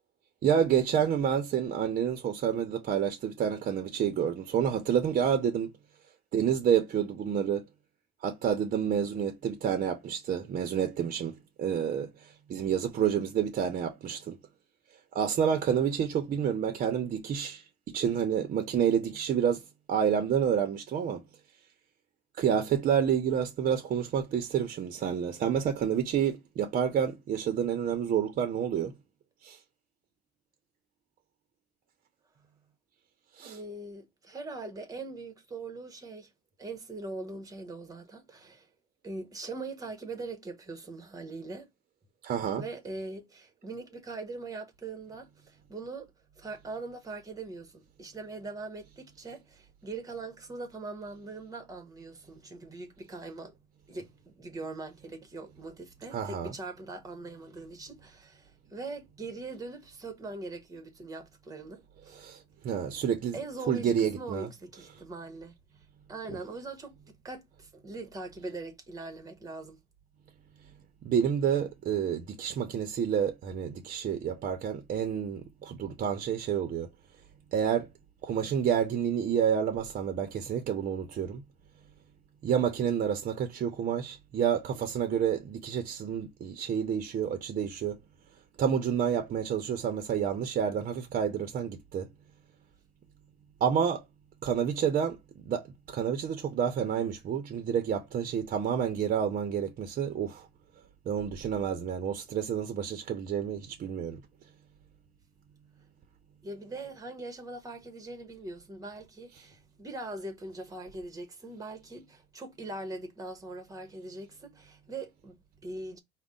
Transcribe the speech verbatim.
Ya geçen gün ben senin annenin sosyal medyada paylaştığı bir tane kanaviçeyi gördüm. Sonra hatırladım ki aa dedim Deniz de yapıyordu bunları. Hatta dedim mezuniyette bir tane yapmıştı. Mezuniyet demişim. Ee, bizim yazı projemizde bir tane yapmıştın. Aslında ben kanaviçeyi çok bilmiyorum. Ben kendim dikiş için hani makineyle dikişi biraz ailemden öğrenmiştim ama kıyafetlerle ilgili aslında biraz konuşmak da isterim şimdi seninle. Sen mesela kanaviçeyi yaparken yaşadığın en önemli zorluklar ne oluyor? Ee, herhalde en büyük zorluğu şey, en sinir olduğum şey de o zaten. Ee, şemayı takip ederek yapıyorsun haliyle Haha. ve e, minik bir kaydırma yaptığında bunu far- anında fark edemiyorsun. İşlemeye devam ettikçe geri kalan kısmı da tamamlandığında anlıyorsun. Çünkü büyük bir kayma y- görmen gerekiyor motifte. Tek bir Haha. çarpıda anlayamadığın için. Ve geriye dönüp sökmen gerekiyor bütün yaptıklarını. Ha, sürekli En full zorlayıcı geriye kısmı o gitme. yüksek ihtimalle. Aynen. O yüzden çok dikkatli takip ederek ilerlemek lazım. Benim de e, dikiş makinesiyle hani dikişi yaparken en kudurtan şey şey oluyor. Eğer kumaşın gerginliğini iyi ayarlamazsam ve ben kesinlikle bunu unutuyorum. Ya makinenin arasına kaçıyor kumaş ya kafasına göre dikiş açısının şeyi değişiyor, açı değişiyor. Tam ucundan yapmaya çalışıyorsan mesela yanlış yerden hafif kaydırırsan gitti. Ama Kanaviçe'den da, Kanaviçe'de çok daha fenaymış bu. Çünkü direkt yaptığın şeyi tamamen geri alman gerekmesi. Uf. Ben onu düşünemezdim yani. O strese nasıl başa çıkabileceğimi hiç bilmiyorum. Ya bir de hangi aşamada fark edeceğini bilmiyorsun. Belki biraz yapınca fark edeceksin. Belki çok ilerledikten sonra fark edeceksin. Ve e,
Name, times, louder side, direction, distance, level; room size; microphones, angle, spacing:
voice 1, 0.4-5.7 6.3-7.6 8.2-12.1 12.5-14.4 15.1-19.6 19.9-21.2 22.4-28.9 29.4-29.6 33.4-33.6 42.2-42.6 56.1-56.5 62.1-63.4 63.7-64.5 66.3-66.4 71.0-76.9 77.5-77.9 78.2-81.4 82.4-88.0 88.6-92.1 93.6-94.0 94.4-95.2 95.4-100.5 101.1-104.2, right 8 dB, 55° right, 0.7 m, -29 dB
voice 2, 33.4-36.3 36.6-38.7 39.0-41.7 42.6-46.1 46.4-53.5 53.9-62.2 63.3-65.6 66.1-69.8 106.4-116.0, right 3 dB, 20° right, 1.1 m, -41 dB
5.1 x 2.2 x 3.7 m
cardioid pair, 110°, 17 cm